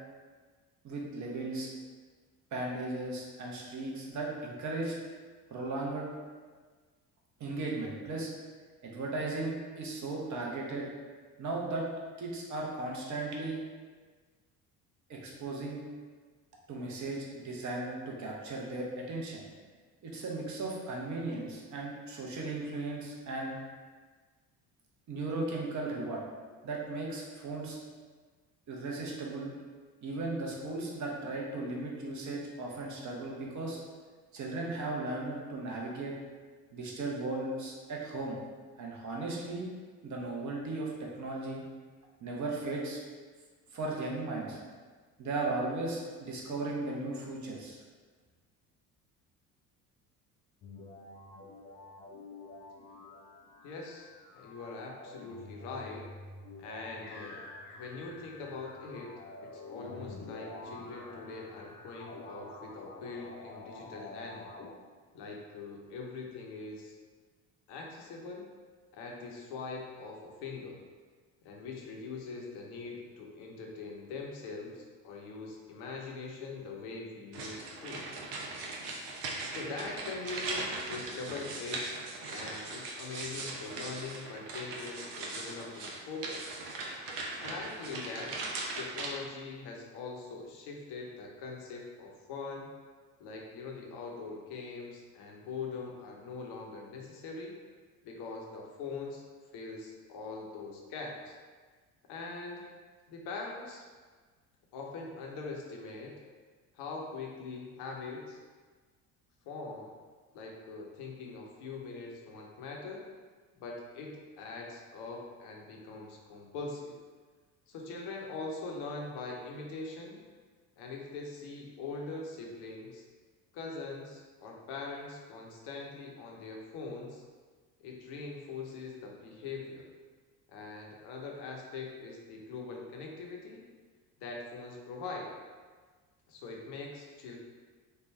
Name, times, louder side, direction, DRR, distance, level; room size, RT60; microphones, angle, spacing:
voice 1, 0.8-1.7 2.5-5.0 5.5-6.1 7.4-8.3 8.8-10.9 11.4-11.9 12.2-13.6 15.1-15.8 16.7-19.4 20.0-23.6 25.1-26.2 26.6-27.8 28.7-29.5 30.0-33.8 34.3-36.1 36.7-38.4 38.8-39.7 40.0-41.6 42.2-43.0 43.7-44.6 45.2-47.8, right 2 dB, 35° right, -2 dB, 0.8 m, -36 dB
sound 1, 50.6-64.7, left 2 dB, 25° left, 0.3 m, -48 dB
voice 2, 53.6-54.1 54.3-56.0 56.6-57.5 57.7-64.5 65.1-66.9 67.7-68.4 68.9-70.8 71.4-78.1 79.1-81.9 82.3-86.6 87.4-88.4 88.8-92.7 93.2-97.5 98.0-99.2 99.5-101.4 102.1-102.7 103.1-103.8 104.7-106.1 106.7-108.4 109.4-109.9 110.3-113.0 113.6-116.9 117.7-120.2 120.8-123.0 123.5-127.2 127.8-129.9 130.5-133.6 134.2-135.4 136.3-137.4, left 4 dB, 55° left, 0 dB, 0.8 m, -42 dB
sound 2, 77.3-89.1, right 3 dB, 70° right, 0.7 m, -39 dB
3.4 x 2.1 x 3.2 m, 1.4 s
figure-of-eight pair, 55°, 49 cm